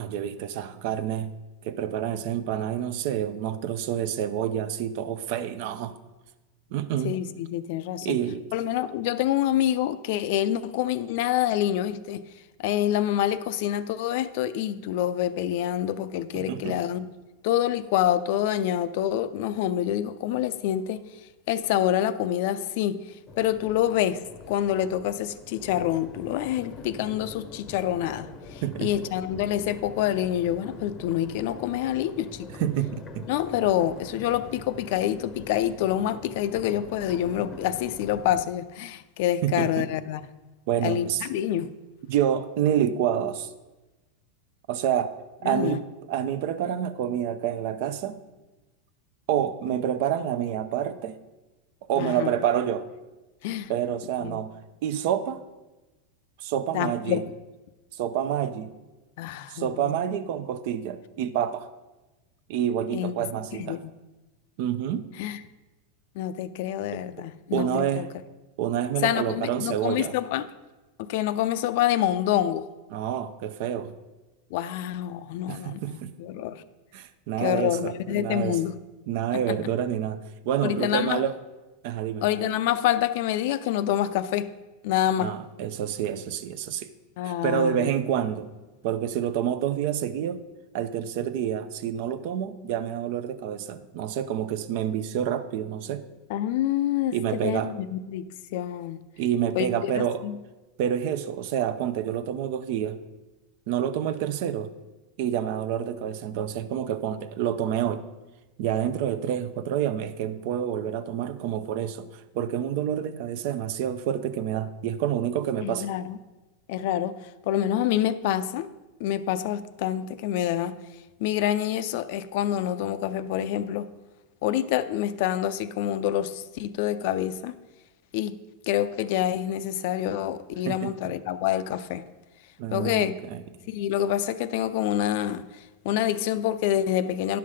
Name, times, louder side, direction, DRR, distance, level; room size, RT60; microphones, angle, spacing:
voice 1, 0.0-1.3 1.6-5.9 6.7-7.1 8.0-8.5 16.3-16.8 28.6-28.9 32.5-33.3 39.4-39.9 40.7-41.3 42.1-43.5 44.7-45.1 45.4-48.2 49.3-51.1 51.9-52.9 53.7-54.5 54.8-55.4 56.4-57.2 57.9-58.7 59.5-61.7 62.5-63.8 64.6-65.1 66.9-67.3 67.5-68.1 68.6-70.1 72.9-73.9 75.5-76.1 76.9-78.6 79.1-81.4 81.8-82.2 85.2-86.9 87.2-88.5 88.8-90.4 90.7-96.0 97.1-97.7 99.2-100.2 100.8-103.0 103.7-104.7 105.2-108.0 108.6-115.9 130.6-130.9 132.6-133.4, right 10 dB, 55° right, 12 dB, 0.6 m, -28 dB
voice 2, 7.0-8.2 8.5-12.2 12.6-17.1 17.4-21.0 21.5-23.0 23.4-24.2 24.5-32.5 33.3-40.2 40.8-41.7 45.4-45.8 52.0-52.3 53.4-53.7 54.2-54.4 56.7-57.2 59.2-60.0 62.9-63.1 63.6-63.9 65.2-65.4 66.2-68.1 69.0-70.5 71.0-72.7 74.5-76.6 77.4-78.8 80.6-81.2 82.2-84.5 84.8-85.3 87.2-87.9 96.3-98.3 98.5-99.1 99.6-100.4 115.6-116.2 116.7-117.2 117.4-118.7 119.0-120.8 121.2-123.9 124.4-127.6 128.1-128.4 128.7-132.0 132.7-133.1 133.7-135.5 135.8-137.4, left 11 dB, 60° left, 13 dB, 0.4 m, -27 dB
Crowd, 23.3-38.4, left 4 dB, 25° left, 0.7 m, -44 dB
10.5 x 5.8 x 4.9 m, 1.1 s
supercardioid pair, 145°, 0 cm